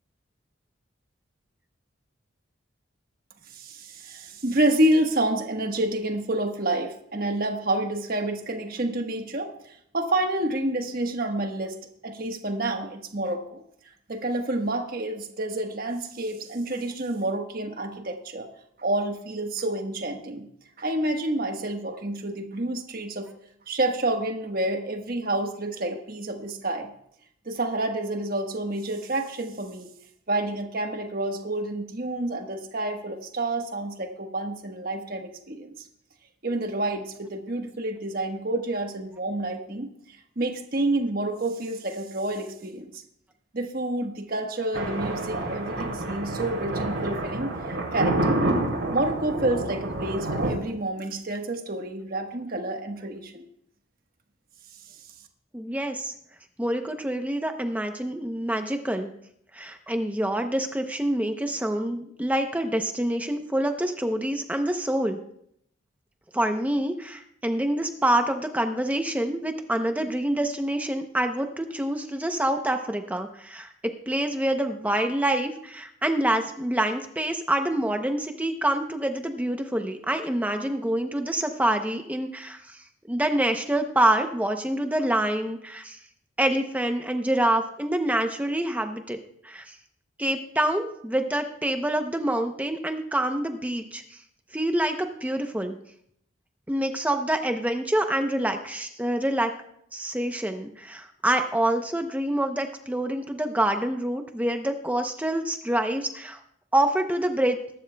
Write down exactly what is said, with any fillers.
Brazil sounds energetic and full of life, and I love how you describe its connection to nature. A final dream destination on my list, at least for now, it's Morocco. The colorful markets, desert landscapes, and traditional Moroccan architecture all feel so enchanting. I imagine myself walking through the blue streets of Chefchaouen, where every house looks like a piece of the sky. The Sahara Desert is also a major attraction for me. Riding a camel across golden dunes under a sky full of stars sounds like a once in a lifetime experience. Even the rides with the beautifully designed courtyards and warm lighting make staying in Morocco feels like a royal experience. The food, the culture, the music, everything seems so rich and fulfilling character. Morocco feels like a place where every moment tells a story wrapped in color and tradition. Yes, Morocco truly the imagine magical, and your description make it sound like a destination full of the stories and the soul. For me, ending this part of the conversation with another dream destination, I would to choose to the South Africa. A place where the wildlife and las- blind space are the modern city come together the beautifully. I imagine going to the safari in the national park, watching to the lion, elephant, and giraffe in the naturally habitat. Cape Town with a table of the mountain and calm the beach feel like a beautiful mix of the adventure and relax, uh, relaxation. I also dream of the exploring to the garden route where the coastal drives offer to the breath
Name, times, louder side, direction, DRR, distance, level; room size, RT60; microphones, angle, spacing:
voice 1, 3.5-11.8 12.0-13.6 14.1-18.5 18.8-20.5 20.8-23.3 23.7-26.9 27.4-29.9 30.3-35.7 36.4-39.9 40.4-42.9 43.5-48.4 48.9-53.4, right 1 dB, 45° right, 4 dB, 1.3 m, -28 dB
Thunder, 44.7-50.5, right 2 dB, 85° right, 4.2 m, -28 dB
voice 2, 55.5-56.1 56.6-59.1 59.5-65.2 66.3-73.7 74.1-86.0 86.4-89.2 89.4-89.8 90.2-94.2 94.5-95.8 96.7-99.5 99.9-106.4 106.7-107.6, right 1 dB, 5° right, 5 dB, 0.7 m, -26 dB
21.5 x 11.5 x 2.3 m, 0.70 s
head